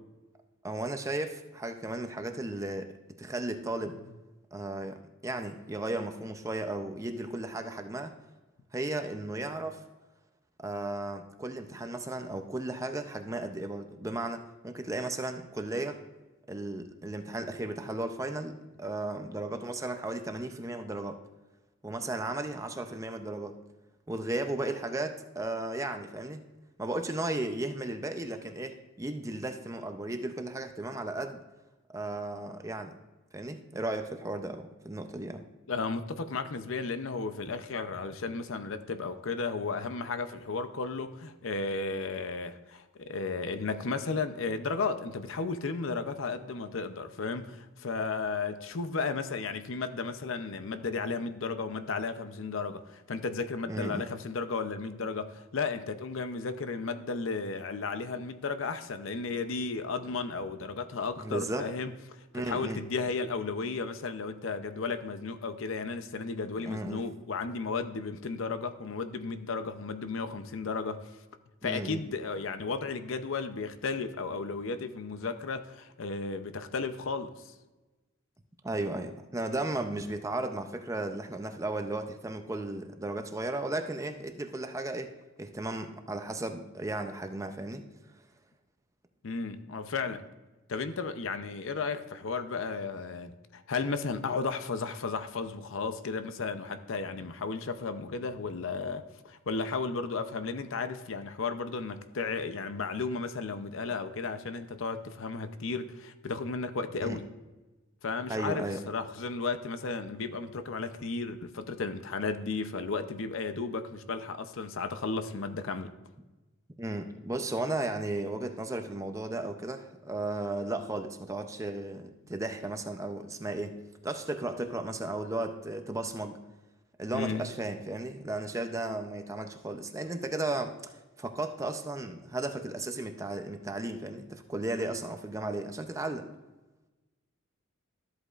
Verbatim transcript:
او انا شايف حاجه كمان من الحاجات اللي تخلي الطالب آه، يعني يغير مفهومه شويه او يدي لكل حاجه حجمها، هي انه يعرف آه كل امتحان مثلا او كل حاجه حجمها قد ايه برضه. بمعنى ممكن تلاقي مثلا كليه ال- الامتحان الاخير بتاعها اللي هو الفاينل آه درجاته مثلا حوالي ثمانين في المية من الدرجات، ومثلا العملي عشرة في المية من الدرجات، والغياب وباقي الحاجات آه يعني فاهمني. ما بقولش ان هو ي- يهمل الباقي، لكن ايه، يدي لده اهتمام اكبر، يدي لكل حاجه اهتمام على قد آه يعني فاهمني. ايه رايك في الحوار ده او في النقطه دي يعني؟ انا متفق معاك نسبيا، لان هو في الاخر علشان مثلا نرتب او كده، هو اهم حاجه في الحوار كله آه آه انك مثلا آه درجات، انت بتحاول تلم درجات على قد ما تقدر، فاهم؟ فتشوف بقى مثلا يعني في ماده، مثلا الماده دي عليها مية درجه وماده عليها خمسين درجه، فانت تذاكر الماده اللي عليها امم خمسين درجه ولا ال مية درجه؟ لا، انت تقوم جاي مذاكر الماده اللي, اللي عليها ال مية درجه احسن، لان هي دي اضمن او درجاتها اكتر، بالظبط. فاهم؟ فتحاول امم تديها هي الاولويه، مثلا لو انت جدولك مزنوق او كده. يعني انا السنه دي جدولي مزنوق، وعندي مواد ب ميتين درجه ومواد ب مية درجه ومواد ب مية وخمسين درجه، فاكيد امم يعني وضعي للجدول بيختلف، او اولوياتي في المذاكره آه، بتختلف خالص. ايوه ايوه، احنا ده ما مش بيتعارض مع الفكره اللي احنا قلناها في الاول، اللي هو تهتم بكل درجات صغيره، ولكن ايه، ادي لكل حاجه ايه اهتمام على حسب يعني حجمها، فاهمني. امم فعلا. طب انت بقى- يعني ايه رايك في حوار بقى آه، هل مثلا اقعد احفظ احفظ احفظ وخلاص كده مثلا، وحتى يعني ما احاولش افهم وكده، ولا ولا احاول برضو افهم؟ لان انت عارف يعني حوار برضو انك تع... يعني معلومه مثلا لو متقاله او كده، عشان انت تقعد تفهمها كتير بتاخد منك وقت قوي. امم فانا مش ايوه عارف ايوه. الصراحه، خصوصا الوقت مثلا بيبقى متراكم عليها كتير فتره الامتحانات دي، فالوقت بيبقى يا دوبك مش بلحق اصلا ساعات اخلص الماده كامله. امم بص، هو انا يعني وجهه نظري في الموضوع ده او كده، آه لا خالص، ما تقعدش تدح مثلا او اسمها ايه، ما تقعدش تقرا تقرا مثلا، او اللي هو ت- تبصمج، اللي هو ما تبقاش امم فاهم، فاهمني. لا، انا شايف ده ما يتعملش خالص، لان انت كده فقدت اصلا هدفك الاساسي من التع- من التعليم، فاهمني. انت في الكليه ليه اصلا او في الجامعه ليه؟ عشان تتعلم.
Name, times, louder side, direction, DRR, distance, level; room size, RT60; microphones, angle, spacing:
voice 1, 0.6-2.9 3.2-4.0 4.5-8.1 8.7-9.8 10.6-16.0 16.5-21.2 21.8-23.5 24.1-26.4 26.8-31.4 31.9-33.0 33.3-35.5 53.7-54.0 61.2-61.7 62.3-62.8 66.6-67.0 71.6-72.0 78.6-85.1 85.4-87.8 107.0-107.2 108.3-108.8 116.8-123.8 124.0-126.4 127.0-130.9 131.2-136.3, right 2 dB, 15° right, 6 dB, 0.5 m, -35 dB
voice 2, 35.7-71.0 71.6-77.3 89.2-90.3 90.7-107.3 108.0-115.9 127.1-127.4, left 4 dB, 75° left, 10 dB, 0.6 m, -34 dB
13.0 x 8.1 x 2.5 m, 1.1 s
head